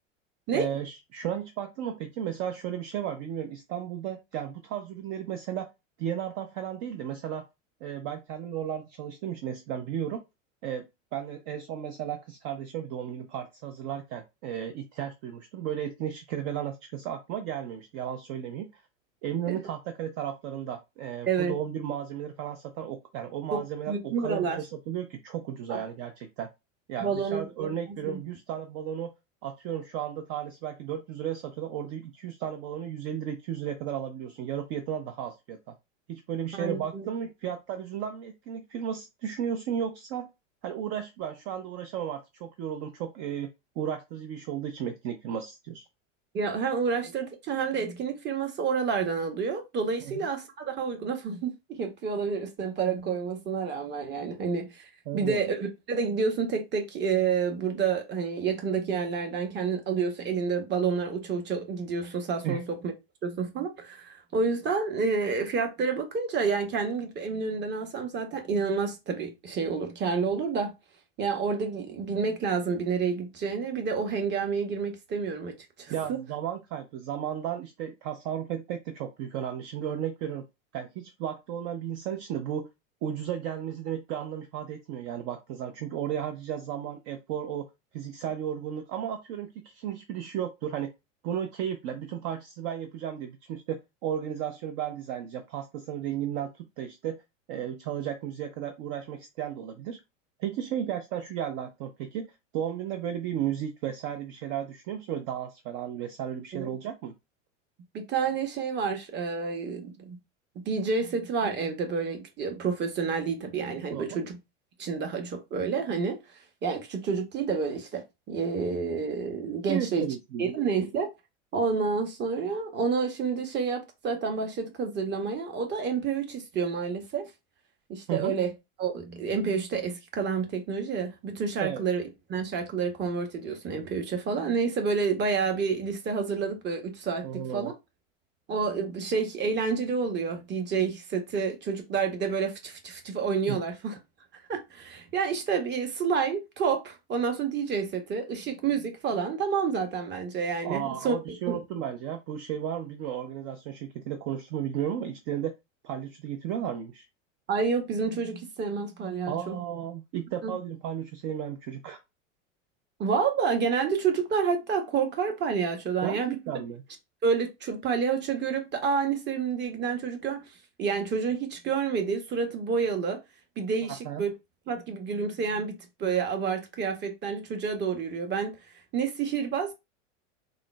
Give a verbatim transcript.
Ne? Ee, ş- şu an hiç baktın mı peki? Mesela şöyle bir şey var. Bilmiyorum, İstanbul'da yani bu tarz ürünleri mesela D and R'dan falan değil de mesela e, ben kendim oralarda çalıştığım için eskiden biliyorum. E, ben de en son mesela kız kardeşime bir doğum günü partisi hazırlarken e, ihtiyaç duymuştum. Böyle etkinlik şirketi falan açıkçası aklıma gelmemişti. Yalan söylemeyeyim. Eminönü Tahtakale taraflarında e, bu Evet. doğum günü malzemeleri falan satan o, yani o Çok malzemeler büyük o kadar ucuza numaralar. satılıyor ki çok ucuza yani gerçekten. Yani Balon. dışarıda örnek veriyorum yüz tane balonu atıyorum şu anda tanesi belki dört yüz liraya satıyorlar. Orada iki yüz tane balonu yüz elli lira iki yüz liraya kadar alabiliyorsun. Yarı fiyatına daha az fiyata. Hiç böyle bir şeylere baktın Aynen. mı? Fiyatlar yüzünden mi etkinlik firması düşünüyorsun yoksa hani uğraş ben şu anda uğraşamam artık. Çok yoruldum. Çok e, uğraştırıcı bir iş olduğu için mi etkinlik firması istiyorsun? Ya hem uğraştırdığı için hem de etkinlik firması oralardan alıyor. Hı hı. Dolayısıyla aslında daha uyguna yapıyor olabilir üstüne para koymasına rağmen yani. Hani bir de Hı. öbürüne de gidiyorsun tek tek e, burada hani yakındaki yerlerden kendin alıyorsun elinde balonlar uça uça gidiyorsun sağa sola sokmaya çalışıyorsun falan. O yüzden e, fiyatlara bakınca yani kendim gidip Eminönü'nden alsam zaten inanılmaz tabii şey olur, kârlı olur da. Yani orada gi- bilmek lazım bir nereye gideceğini. Bir de o hengameye girmek istemiyorum Ya açıkçası. zaman kaybı, zamandan işte tasarruf etmek de çok büyük önemli. Şimdi örnek veriyorum. Yani hiç vakti olmayan bir insan için de bu ucuza gelmesi demek bir anlam ifade etmiyor yani baktığın zaman. Çünkü oraya harcayacağız zaman, efor, o fiziksel yorgunluk. Ama atıyorum ki kişinin hiçbir işi yoktur. Hani bunu keyifle, bütün parçası ben yapacağım diye. Bütün işte organizasyonu ben dizayn edeceğim. Pastasının renginden tut da işte e, çalacak müziğe kadar uğraşmak isteyen de olabilir. Peki şey gerçekten şu geldi aklıma peki. Doğum gününde böyle bir müzik vesaire bir şeyler düşünüyor musun? Böyle dans falan vesaire öyle bir şeyler olacak mı? Bir tane şey var. e, D J seti var evde böyle e, profesyonel değil tabii yani Hı hani böyle hı. çocuk için daha çok böyle hani yani küçük çocuk değil de böyle işte e, Düğün gençler için seviyesi gibi. diyelim neyse. Ondan sonra onu şimdi şey yaptık zaten başladık hazırlamaya. O da M P üç istiyor maalesef. Hı İşte hı. öyle o M P üçte eski kalan bir teknoloji ya. Bütün Evet. şarkıları, bilinen şarkıları convert ediyorsun M P üçe falan. Neyse böyle bayağı bir liste hazırladık böyle üç saatlik Hı. falan. O şey eğlenceli oluyor. D J seti çocuklar bir de böyle fıçı fıçı fıçı oynuyorlar falan. Ya işte bir slime, top, ondan sonra D J seti, ışık, müzik falan tamam zaten bence yani. Aa, Son ama bir şey unuttum bence ya. Bu şey var mı bilmiyorum. Organizasyon şirketiyle konuştum mu bilmiyorum ama içlerinde palyaço da getiriyorlar mıymış? Ay yok bizim çocuk hiç sevmez palyaço. Aa, ilk defa Hı. dedim palyaço sevmeyen bir çocuk. Valla genelde çocuklar hatta korkar palyaçodan. Yani bir Gerçekten mi? öyle ço- palyaço görüp de aa ne sevimli diye giden çocuk gör. Yani çocuğun hiç görmediği suratı boyalı bir değişik Aha. böyle pat gibi gülümseyen bir tip böyle abartı kıyafetlerle çocuğa doğru yürüyor. Ben ne sihirbaz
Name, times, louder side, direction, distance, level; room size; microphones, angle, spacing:
voice 1, 0.5-5.7 6.0-7.5 7.8-10.2 10.6-18.8 19.2-26.5 26.9-29.1 29.4-35.7 36.1-40.3 40.6-43.5 43.8-45.9 50.0-50.3 55.1-55.4 62.4-62.6 75.9-80.4 80.7-82.7 83.0-87.7 87.9-90.9 91.2-97.2 97.5-100.0 100.4-107.1 113.9-114.2 119.7-120.5 128.1-128.3 131.6-131.8 137.2-137.7 143.5-143.6 150.6-155.5 155.8-157.1 159.3-162.0 166.0-166.8 174.0-174.3, right 9 dB, 50° right, 0.5 m, -34 dB
voice 2, 23.9-24.6 25.7-25.8 27.0-28.2 36.5-37.1 46.3-54.9 55.1-62.9 63.2-70.7 71.2-76.2 106.5-106.7 107.9-110.2 110.7-114.4 114.8-116.2 116.6-120.1 120.4-121.1 121.5-127.3 127.9-128.5 128.8-137.7 138.5-144.0 144.5-151.2 151.5-151.6 157.5-159.6 160.4-160.5 163.0-166.4 167.2-170.4 170.8-173.2 173.6-174.3 174.7-178.5 178.9-179.7, right 5 dB, 30° right, 0.8 m, -29 dB
3.6 x 2.0 x 2.2 m
hypercardioid pair, 100°, 38 cm